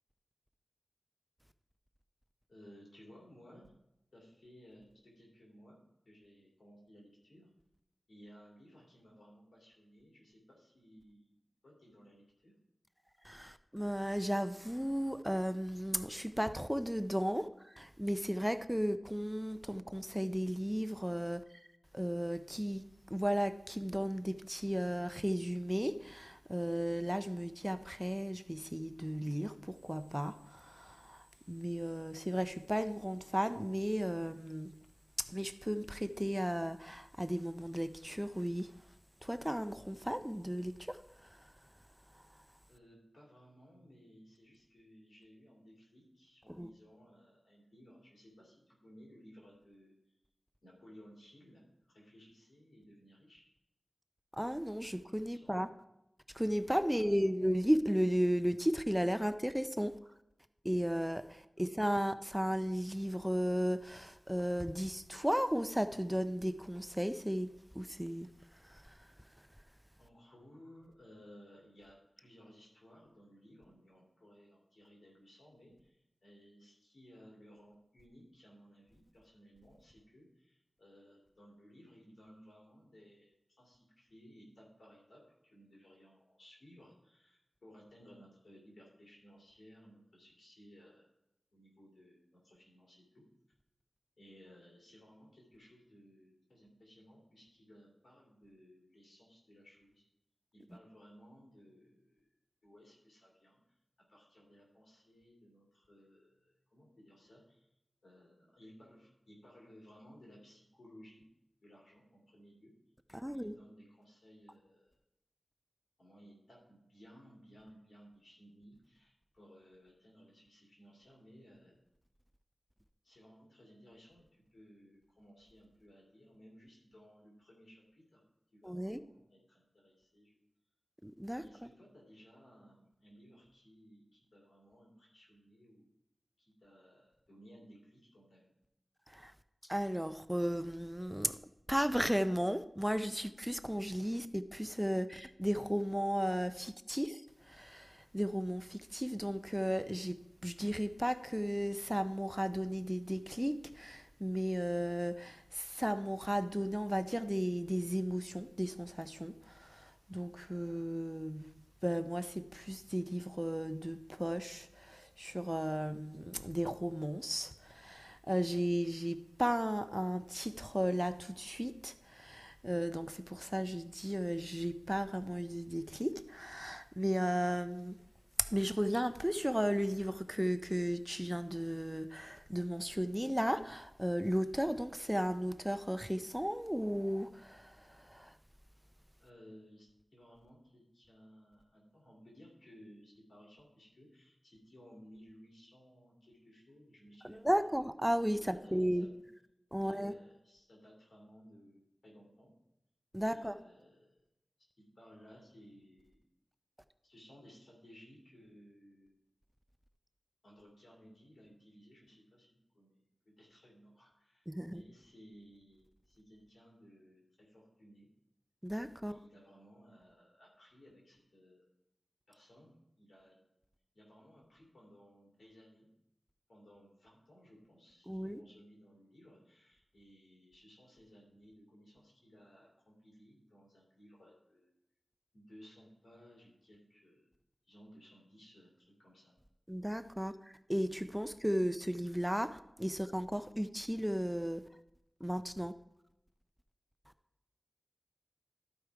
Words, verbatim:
Euh, tu vois, moi, ça fait euh, juste quelques mois que j'ai commencé la lecture. Il y a un livre qui m'a vraiment passionné. Je sais pas si toi, tu es dans la lecture. Euh, j'avoue, euh, je suis pas trop dedans, mais c'est vrai que quand on me conseille des livres euh, euh, qui, voilà, qui me donnent des petits euh, résumés, euh, là je me dis après, je vais essayer de lire, pourquoi pas. Mais euh, c'est vrai, je suis pas une grande fan, mais, euh, mais je peux me prêter à, à des moments de lecture, oui. Toi, t'es un grand fan de lecture? Euh, pas vraiment, mais c'est juste que j'ai eu un déclic en lisant euh, un livre. Je sais pas si tu connais le livre de Napoléon Hill, Réfléchissez et devenez riche. Ah non, je connais Sur pas. Je connais pas, mais le livre, le, le- le titre, il a l'air intéressant. Et, euh, et c'est un, c'est un livre euh, euh, d'histoire ou ça te donne des conseils, c'est, ou c'est... En gros, euh, il y a plusieurs histoires dans le livre, mais on pourrait en tirer des leçons. Mais euh, ce qui euh, le rend unique, à mon avis, personnellement, c'est que euh, dans le livre, il donne vraiment des principes clés, étape par étape, que nous devrions suivre pour atteindre notre liberté financière, notre succès euh, au niveau de notre finance et tout. Et euh, c'est vraiment quelque chose de très impressionnant puisqu'il euh, parle de l'essence de la chose. Il parle vraiment de d'où est-ce que ça vient, à partir de la pensée, de notre... euh, comment on peut dire ça? Euh, il parle, il parle vraiment de la psychologie de l'argent en premier lieu. Ah Il oui. donne des conseils euh, vraiment étapes bien, bien, bien définies pour euh, atteindre le succès financier, mais euh, c'est vraiment très intéressant et tu peux commencer un peu à lire, même juste dans le premier chapitre, tu vas Oui, vraiment être intéressé. je- Et est-ce que d'accord. toi, tu as déjà un, un livre qui, qui t'a vraiment impressionné ou qui t'a donné un déclic dans ta vie? Alors, euh, pas vraiment. Moi, je suis plus, quand je lis, c'est plus euh, des romans euh, fictifs. Des romans fictifs, donc euh, j'ai, je dirais pas que ça m'aura donné des déclics, mais euh, ça m'aura donné, on va dire, des, des émotions, des sensations. Donc, euh, ben, moi, c'est plus des livres euh, de poche sur euh, des romances. Euh, j'ai, j'ai pas un, un titre euh, là tout de suite, euh, donc c'est pour ça que je dis euh, j'ai pas vraiment eu de déclic. Mais euh, mais je reviens un peu sur euh, le livre que, que tu viens de, de mentionner là. Euh, l'auteur, donc, c'est un auteur récent ou... Euh, c'est vraiment quelqu'un. Attends, on peut dire que c'est pas récent puisque c'était en mille huit cents quelque chose, je me souviens pas D'accord. de, Ah oui, de ça la date fait... exacte, mais Ouais, euh, ça date vraiment de très longtemps. Et d'accord. euh, ce qu'il parle là, c'est, ce sont des stratégies que Andrew Carnegie il a utilisées. Je ne sais pas si tu connais, peut-être non, mais c'est c'est quelqu'un de très fortuné et D'accord. il a vraiment euh, appris avec cette euh, personne. Il a, il a vraiment appris pendant des années, pendant vingt ans, je pense, qui est Oui. mentionné dans le livre. Et ce sont ces années de connaissances qu'il a compilées dans un livre de deux cents pages et quelques, disons deux cent dix, un truc comme ça. D'accord. Et tu penses que ce livre-là, il serait encore utile euh, maintenant?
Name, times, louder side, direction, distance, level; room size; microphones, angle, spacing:
voice 1, 2.5-3.7 4.1-5.8 6.0-7.5 8.1-11.3 11.6-12.5 42.7-49.9 50.6-53.5 55.3-55.7 56.9-57.3 61.5-61.9 70.0-91.1 91.5-93.3 94.2-100.0 100.5-102.3 102.6-103.7 104.1-107.7 108.0-111.3 111.6-112.7 113.3-114.9 116.0-121.8 123.0-128.2 128.5-130.4 131.4-135.9 136.4-138.5 189.2-197.8 198.4-199.1 199.7-202.5 203.2-204.2 204.8-206.2 207.0-209.1 210.4-213.0 213.4-218.1 219.0-221.6 222.3-223.4 223.9-225.9 226.5-234.7 235.3-237.3 237.6-239.3, equal, 85° left, 2.9 m, -59 dB
voice 2, 13.2-21.7 21.9-34.7 35.2-38.7 39.2-41.5 42.1-42.3 46.6-46.7 54.3-55.7 56.3-60.0 60.6-69.1 113.1-113.5 128.6-129.0 131.0-131.4 139.1-139.3 139.6-141.4 141.7-161.5 161.8-178.0 178.4-188.4 197.2-199.1 199.7-200.1 203.1-203.6 214.5-214.8 218.6-219.2 228.1-228.4 239.7-244.6 245.2-245.7, equal, 5° right, 0.4 m, -35 dB
13.0 x 4.8 x 4.7 m
wide cardioid pair, 55°, 0 cm